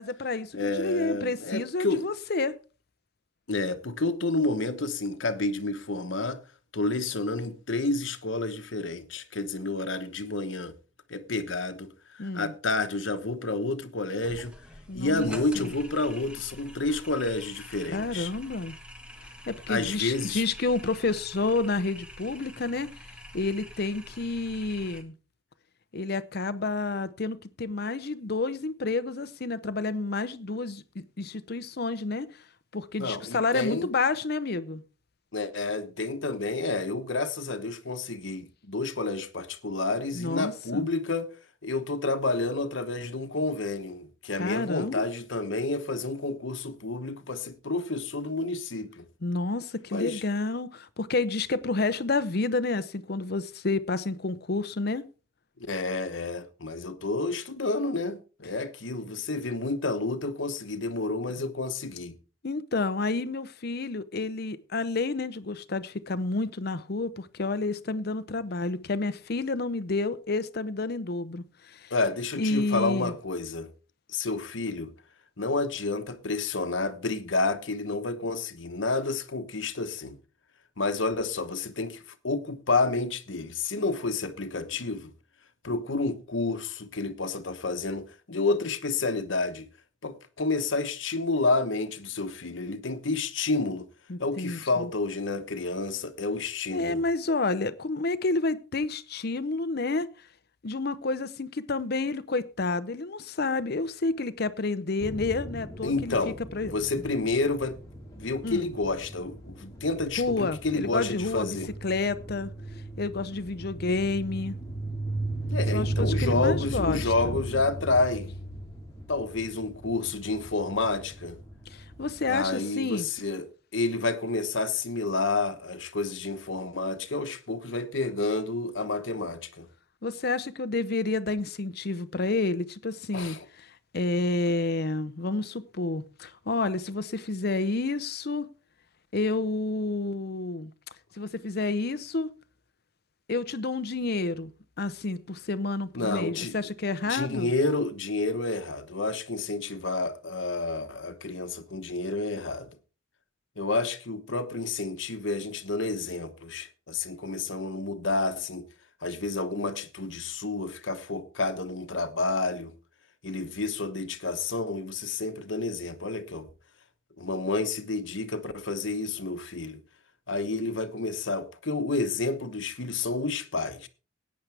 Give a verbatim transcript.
é para isso que eu te liguei. Eu É, é preciso é porque de eu, você. é porque eu tô no momento assim, acabei de me formar, tô lecionando em três escolas diferentes. Quer dizer, meu horário de manhã é pegado, à Hum, tarde eu já vou para outro colégio e à noite eu nossa, vou para outro. São três colégios diferentes. caramba. É porque Às diz, diz vezes, que o professor na rede pública, né? Ele tem que. Ele acaba tendo que ter mais de dois empregos, assim, né? Trabalhar em mais de duas i- instituições, né? Porque diz que o não, e salário é muito tem, baixo, né, amigo? né, é, tem também, é, eu graças a Deus consegui dois colégios particulares e na Nossa, pública eu estou trabalhando através de um convênio, que a minha caramba. vontade também é fazer um concurso público para ser professor do município. Nossa, que Mas legal. Porque aí diz que é pro resto da vida, né? Assim, quando você passa em concurso, né? é, é, mas eu estou estudando, né? É aquilo, você vê muita luta, eu consegui, demorou, mas eu consegui. Então, aí meu filho, ele, além, né, de gostar de ficar muito na rua, porque olha, esse está me dando trabalho, o que a minha filha não me deu, esse está me dando em dobro. Ah, deixa eu te falar E, uma coisa. Seu filho, não adianta pressionar, brigar, que ele não vai conseguir. Nada se conquista assim. Mas olha só, você tem que ocupar a mente dele. Se não for esse aplicativo, procura um curso que ele possa estar fazendo de outra especialidade, para começar a estimular a mente do seu filho. Ele tem que ter estímulo. É o que entendi. falta hoje na criança, é o É, estímulo. mas olha, como é que ele vai ter estímulo, né, de uma coisa assim que também ele, coitado, ele não sabe. Eu sei que ele quer aprender, né, né, à toa que ele fica Então, para você primeiro vai ver o que ele gosta. Tenta descobrir o que rua, que ele ele gosta de gosta de rua, fazer. bicicleta, ele gosta de videogame, É, são as então coisas os que ele mais jogos, os gosta. jogos já atraem. Talvez um curso de informática. Você acha Aí assim? você, ele vai começar a assimilar as coisas de informática e aos poucos vai pegando a matemática. Você acha que eu deveria dar incentivo para ele? Tipo assim, é, vamos supor, olha, se você fizer isso, eu, se você fizer isso, eu te dou um dinheiro, assim, por semana ou por Não, mês. Você di- acha que é errado? dinheiro, dinheiro é errado. Eu acho que incentivar a, a criança com dinheiro é errado. Eu acho que o próprio incentivo é a gente dando exemplos, assim, começando a mudar, assim, às vezes alguma atitude sua, ficar focada num trabalho, ele vê sua dedicação e você sempre dando exemplo. Olha aqui, ó, mamãe se dedica para fazer isso, meu filho. Aí ele vai começar, porque o exemplo dos filhos são os pais.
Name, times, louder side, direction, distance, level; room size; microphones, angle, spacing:
voice 1, 0.0-2.6 12.2-12.5 14.9-15.3 15.5-15.7 17.9-18.7 19.5-22.9 23.3-25.1 25.9-32.3 32.7-34.8 40.1-40.9 44.4-45.1 49.2-55.0 62.4-71.9 72.4-73.1 94.1-94.9 96.7-100.1 100.6-106.2 106.5-106.7 108.4-108.7 110.2-111.6 111.8-112.5 113.0-114.5 115.7-117.4 121.7-123.1 130.0-138.5 139.1-140.7 141.2-142.3 143.3-144.5 144.8-147.5, left 3 dB, 55° left, 0.7 m, -29 dB
voice 2, 0.5-2.1 3.5-6.4 6.7-10.7 11.1-14.5 14.9-18.3 19.7-20.4 33.0-33.9 35.3-41.3 41.6-49.1 49.9-50.2 55.6-62.2 71.9-73.7 74.1-74.9 75.4-80.2 80.8-85.1 85.6-89.7 90.0-93.9 94.2-97.0 105.8-107.8 108.2-111.7 115.5-118.3 119.1-121.4 122.3-129.7 133.1-133.4 145.9-146.6 147.1-152.7 153.6-158.7 159.0-162.7 163.2-166.5 167.2-169.8 170.3-173.9, left 3 dB, 80° left, 1.1 m, -30 dB
sound 1, 14.2-25.0, equal, 5° right, 1.3 m, -46 dB
sound 2, 105.0-122.5, right 1 dB, 15° left, 3.0 m, -36 dB
17.0 x 9.5 x 3.4 m
head